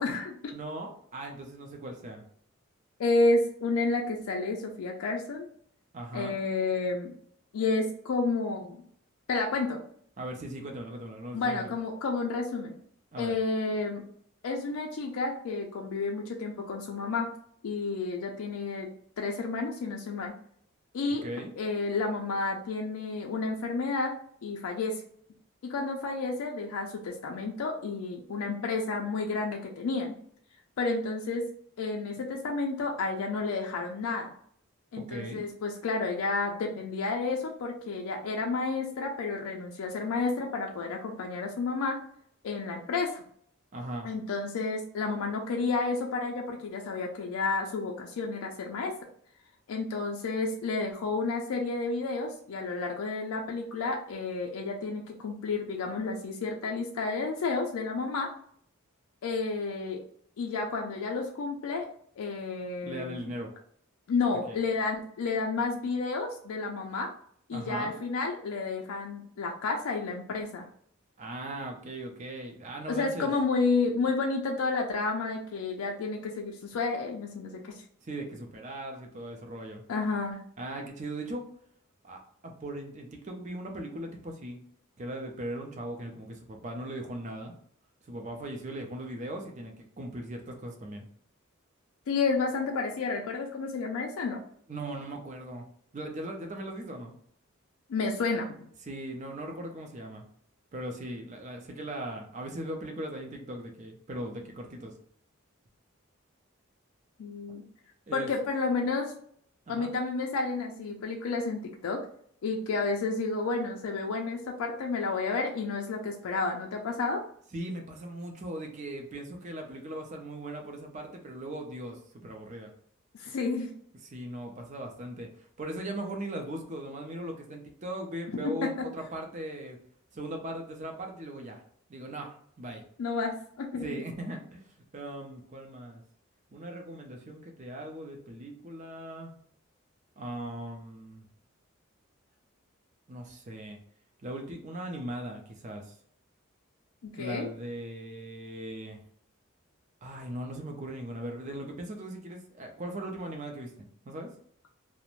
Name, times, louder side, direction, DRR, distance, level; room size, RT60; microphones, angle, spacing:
voice 1, 0.0-0.5 3.0-5.5 6.1-7.1 7.5-8.8 9.3-9.8 11.3-12.8 13.2-14.0 14.4-17.3 17.6-18.9 19.2-20.3 20.9-21.2 21.6-24.1 24.4-25.0 25.6-30.1 30.8-31.4 31.8-34.3 34.9-42.0 42.4-43.2 44.0-48.9 49.7-58.3 59.2-60.0 60.4-61.9 62.2-63.3 64.1-67.1 67.5-70.7 72.9-77.8 79.9-80.4 92.1-94.4 97.9-98.5 107.2-107.6 108.1-109.1 109.7-112.0 112.4-117.2 123.1-123.7 133.0-133.8 147.0-147.5, left 3 dB, 85° left, 1 dB, 0.4 m, -31 dB
voice 2, 0.5-2.2 5.9-6.4 10.2-11.7 13.1-13.3 21.2-21.5 35.0-35.5 43.7-44.1 62.8-63.5 64.5-64.6 67.5-67.9 71.2-73.3 78.0-79.8 80.6-81.4 82.0-84.6 85.0-87.5 88.1-91.0 94.7-95.6 95.9-97.1 98.9-100.2 100.7-104.9 108.1-108.3 109.7-109.9 117.5-122.7 124.0-129.8 130.1-131.6 131.9-132.8 133.7-134.7 134.9-136.0 136.5-139.3 140.2-141.2 143.1-143.8 144.2-145.9 147.2-149.0 150.0-154.3, right 1 dB, 35° right, 3 dB, 0.5 m, -39 dB
2.4 x 2.0 x 3.0 m, 0.63 s
head